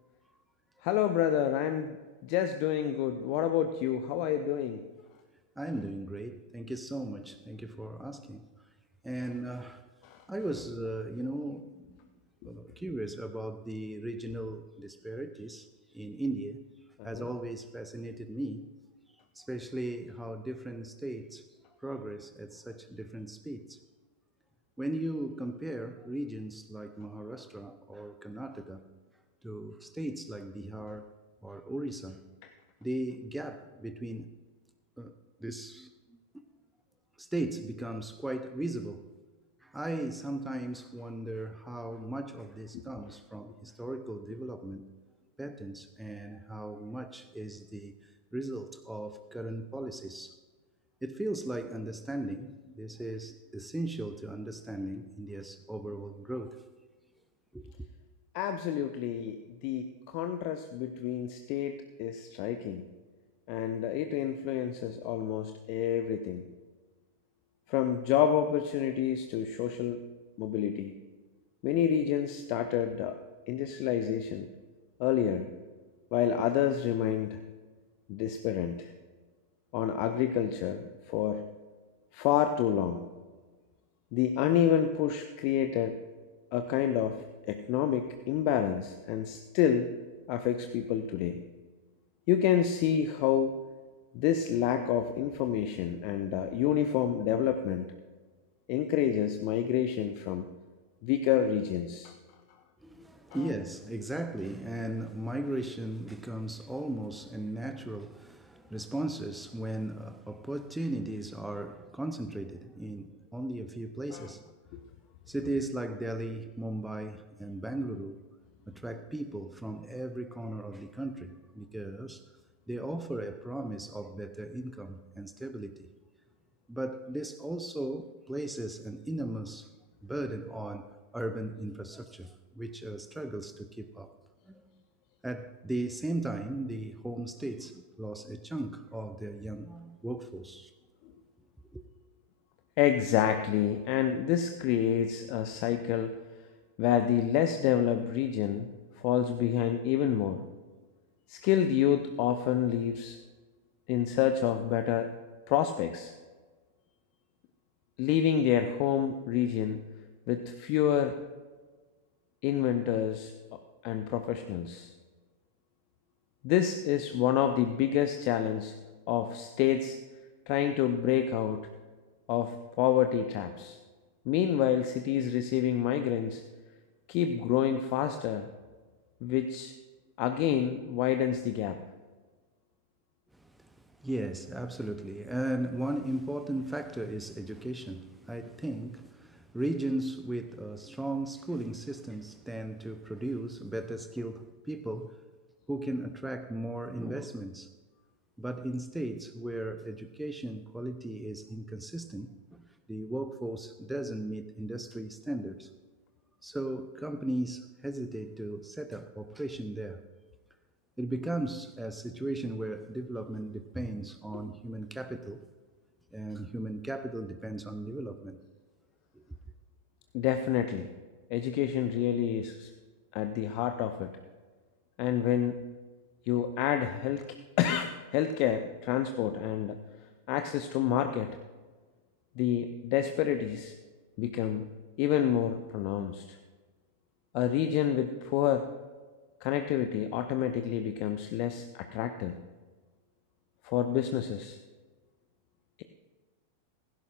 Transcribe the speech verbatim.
Hello, brother. I'm just doing good. What about you? How are you doing? I'm doing great. Thank you so much. Thank you for asking. And uh, I was, uh, you know, uh, curious about the regional disparities in India. Has always fascinated me, especially how different states progress at such different speeds. When you compare regions like Maharashtra or Karnataka to states like Bihar or Orissa, the gap between uh, these states becomes quite visible. I sometimes wonder how much of this comes from historical development patterns and how much is the result of current policies. It feels like understanding this is essential to understanding India's overall growth. Absolutely. The contrast between state is striking and it influences almost everything from job opportunities to social mobility. Many regions started uh, industrialization earlier while others remained disparate on agriculture for far too long. The uneven push created a kind of economic imbalance and still affects people today. You can see how this lack of information and uh, uniform development encourages migration from weaker regions. Yes, exactly. And migration becomes almost a natural responses when uh, opportunities are concentrated in only a few places. Cities like Delhi, Mumbai, and Bangalore attract people from every corner of the country because they offer a promise of better income and stability. But this also places an enormous burden on urban infrastructure, which uh, struggles to keep up. At the same time, the home states lost a chunk of their young workforce. Exactly, and this creates a cycle where the less developed region falls behind even more. Skilled youth often leaves in search of better prospects, leaving their home region with fewer inventors and professionals. This is one of the biggest challenges of states trying to break out of poverty traps. Meanwhile, cities receiving migrants keep growing faster, which again widens the gap. Yes, absolutely. And one important factor is education. I think regions with uh, strong schooling systems tend to produce better skilled people who can attract more investments. But in states where education quality is inconsistent, the workforce doesn't meet industry standards. So companies hesitate to set up operation there. It becomes a situation where development depends on human capital and human capital depends on development. Definitely. Education really is at the heart of it. And when you add health, healthcare, transport, and access to market, the disparities become even more pronounced. A region with poor connectivity automatically becomes less attractive for businesses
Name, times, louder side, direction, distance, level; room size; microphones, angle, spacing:
voice 1, 0.8-4.8 10.0-10.2 17.0-17.3 32.4-32.5 42.7-42.8 58.3-62.8 63.5-66.4 67.7-70.0 70.4-70.9 71.6-73.2 73.5-74.5 75.0-75.5 76.1-77.4 78.1-78.9 79.7-81.5 82.1-83.0 84.1-86.0 86.5-89.9 90.3-91.4 92.3-93.6 94.1-97.9 98.7-100.5 101.0-102.1 114.1-114.3 114.7-114.8 142.8-146.1 146.8-148.7 149.0-150.4 151.3-153.2 153.9-155.1 155.5-156.1 158.0-159.8 160.3-161.1 162.4-163.3 163.8-164.9 166.4-168.7 169.1-170.0 170.5-171.7 172.3-173.8 174.3-176.4 177.1-178.5 179.2-179.7 180.2-181.8 214.3-214.4 220.1-220.9 221.3-222.7 223.1-224.1 225.0-225.6 226.3-227.3 227.6-229.8 230.3-231.4 232.4-233.7 234.2-234.7 235.0-236.4 237.3-238.7 239.4-242.4 243.6-244.6, left 10 dB, 45° left, 0.7 m, -28 dB
voice 2, 5.6-8.5 9.0-9.8 10.3-12.0 12.4-15.7 15.9-16.6 17.0-18.7 19.3-21.4 21.8-23.8 24.8-28.9 29.4-31.1 31.4-32.3 32.8-34.3 35.0-35.1 35.4-36.4 37.2-39.0 39.6-44.9 45.4-47.9 48.3-50.4 51.0-56.6 57.5-57.7 102.8-114.5 115.3-118.2 118.7-122.2 122.7-125.8 126.7-129.7 130.0-134.1 134.5-134.7 135.2-140.7 141.7-141.8 183.3-195.2 195.7-197.7 198.4-205.7 206.4-210.0 211.0-215.5 216.1-218.4 219.1-219.2, right 1 dB, 5° right, 0.7 m, -37 dB
16.5 x 16.0 x 2.5 m
figure-of-eight pair, 90°, 0 cm